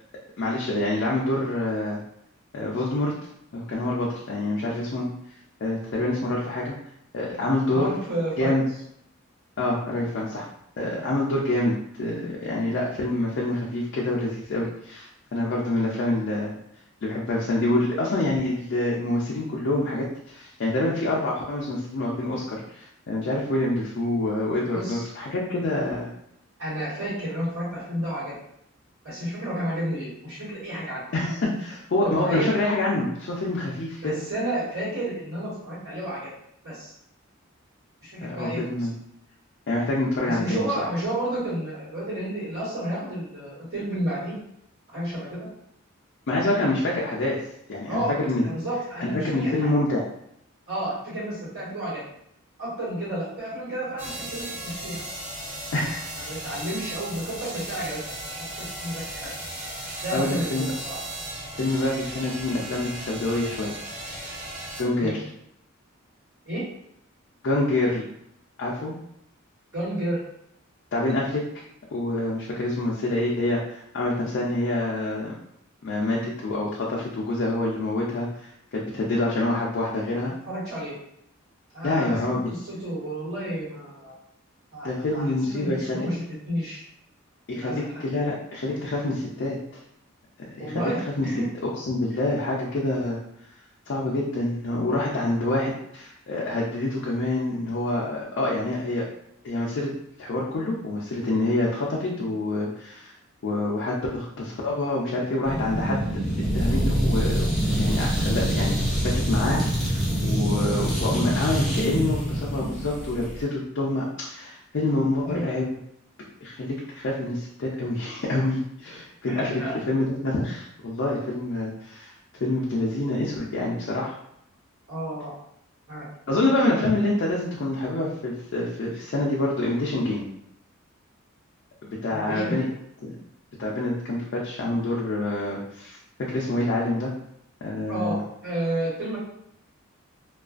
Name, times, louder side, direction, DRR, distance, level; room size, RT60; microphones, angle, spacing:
voice 1, 0.4-2.0 2.5-3.1 3.5-5.1 5.6-6.7 7.1-7.9 8.4-8.6 9.6-10.5 10.8-16.5 17.0-26.1 31.1-34.2 38.2-38.9 39.7-40.6 46.3-47.4 47.7-48.5 49.0-50.0 55.7-56.0 60.1-60.7 61.6-63.8 64.8-65.2 67.4-68.1 68.6-68.9 70.9-71.4 71.9-75.3 75.8-80.3 81.8-82.5 84.8-86.1 87.5-89.6 90.4-90.9 91.2-91.3 91.7-93.2 93.9-99.1 99.4-99.9 100.2-103.1 103.4-106.0 106.5-108.8 109.0-115.7 116.4-119.6 119.9-122.1 122.4-124.1 126.3-130.2 131.9-132.7 133.0-133.1 133.6-137.1 137.6-138.2, left 2 dB, 55° left, -4 dB, 0.4 m, -26 dB
voice 2, 7.7-8.6 24.7-25.1 26.6-28.3 29.0-31.0 32.0-32.5 34.0-36.3 36.6-36.9 38.0-38.9 40.3-44.4 44.9-45.5 47.9-48.1 48.4-49.7 50.7-52.0 52.6-55.0 56.1-58.0 58.5-59.3 60.0-61.0 65.0-65.2 66.5-66.6 69.7-70.2 80.4-80.9 81.7-84.1 84.7-86.8 87.5-87.8 90.6-91.4 115.2-115.6 119.3-119.8 124.9-125.3 125.9-126.0 132.1-132.7 137.9-139.2, right 1 dB, 70° right, -13 dB, 1.4 m, -31 dB
sound 1, 54.0-64.8, right 1 dB, 40° right, 0.8 m, -36 dB
sound 2, 105.4-113.4, right 1 dB, ahead, 0.5 m, -25 dB
2.3 x 2.3 x 2.4 m, 0.73 s
head